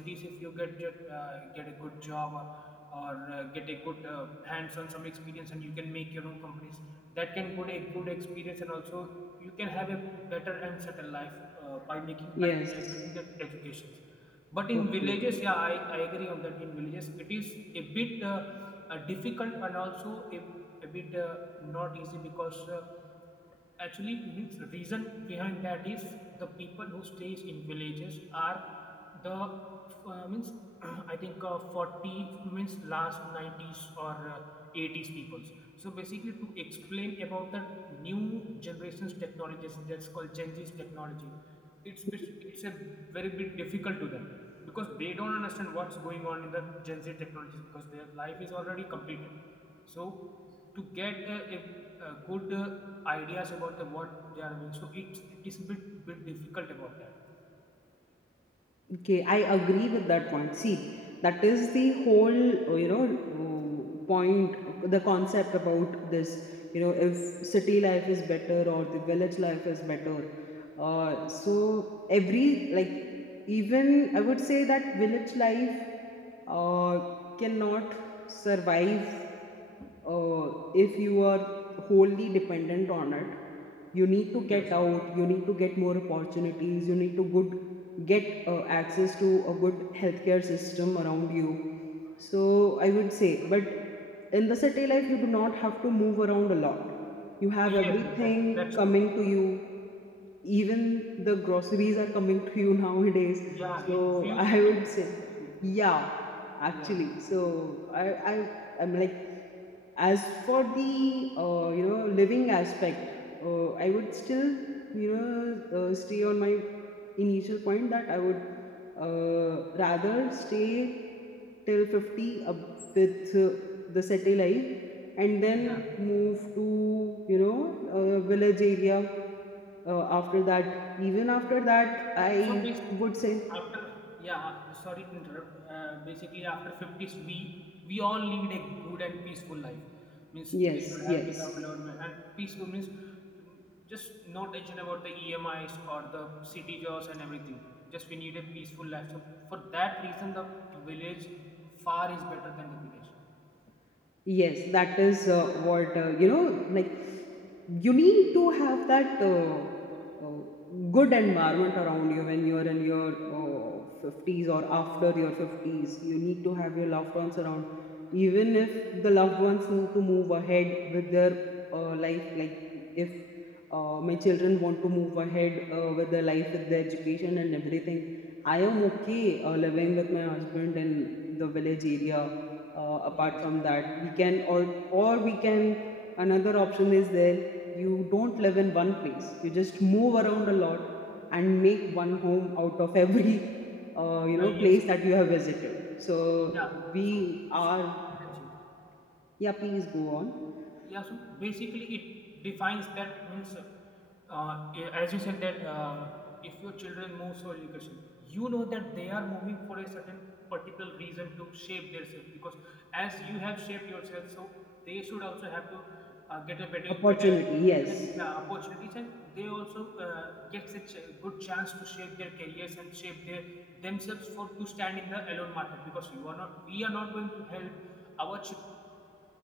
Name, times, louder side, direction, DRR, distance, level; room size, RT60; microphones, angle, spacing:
voice 1, 0.0-6.8 7.1-13.9 14.3-18.6 18.9-20.5 20.8-22.9 23.8-28.7 29.1-29.6 30.0-30.5 30.8-34.4 34.7-35.5 35.8-41.3 41.8-44.3 44.6-49.3 49.9-50.2 50.7-51.7 52.0-57.1 79.8-79.9 84.5-84.7 92.0-92.2 97.6-98.7 103.5-104.8 105.2-105.6 106.7-107.0 125.5-125.8 132.2-132.8 133.5-137.6 137.8-139.8 140.3-151.4 151.8-153.1 172.7-172.8 183.1-183.4 194.4-194.8 196.4-196.8 197.1-197.3 198.2-198.5 200.8-203.7 204.3-206.2 206.4-214.5 214.9-217.4 217.9-223.5 223.8-227.8 228.2-228.5, equal, 5° left, 2 dB, 1.6 m, -39 dB
voice 2, 12.4-12.7 14.7-15.1 58.9-72.9 73.5-75.8 76.5-77.1 77.4-79.2 80.0-81.5 81.9-83.3 83.9-87.6 88.0-91.6 92.2-93.7 94.3-96.8 97.4-99.6 100.4-103.6 103.9-105.2 105.6-106.1 106.6-108.5 108.8-109.1 110.0-114.6 114.9-116.7 117.2-118.4 119.0-120.9 121.7-122.6 122.9-123.6 123.9-124.7 125.2-129.1 129.8-133.4 140.5-141.5 154.3-157.2 157.7-159.7 160.2-167.7 168.1-171.4 171.7-173.1 173.7-178.0 178.4-182.3 182.7-185.8 186.2-187.4 187.7-190.8 191.3-193.4 193.9-195.7 196.0-196.5 196.9-198.0 199.4-200.3 217.0-218.1, left 1 dB, 35° left, 5 dB, 1.0 m, -27 dB
23.5 x 23.5 x 9.5 m, 2.9 s
head